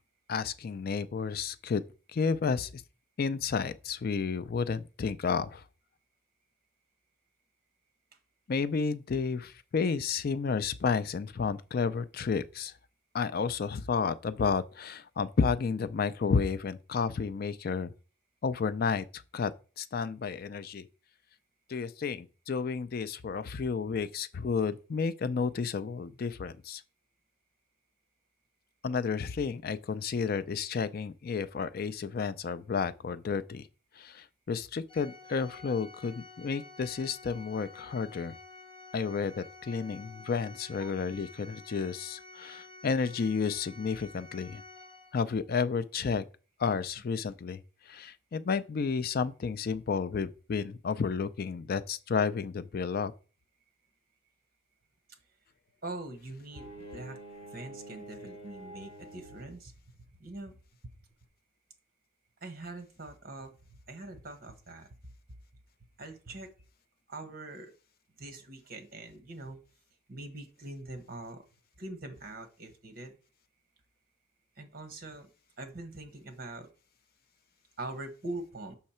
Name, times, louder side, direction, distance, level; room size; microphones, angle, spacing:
voice 1, 0.3-1.8 2.1-2.8 3.2-5.6 8.5-12.7 13.1-17.9 18.4-19.5 19.8-20.9 21.7-26.8 28.8-33.7 33.9-38.3 38.9-44.6 45.1-46.2 46.6-53.1, left 5 dB, 50° left, 0.4 m, -31 dB
Organ, 34.9-45.5, left 3 dB, 25° left, 0.9 m, -50 dB
voice 2, 55.8-57.2 57.5-60.5 60.8-60.9 62.4-65.0 66.0-66.5 67.1-67.7 68.2-69.6 70.1-71.4 71.8-73.2 74.6-75.3 75.6-76.7 77.8-78.7, right 2 dB, 50° right, 1.3 m, -43 dB
Bowed string instrument, 56.5-59.7, right 1 dB, 10° right, 4.2 m, -47 dB
6.4 x 5.7 x 4.3 m
head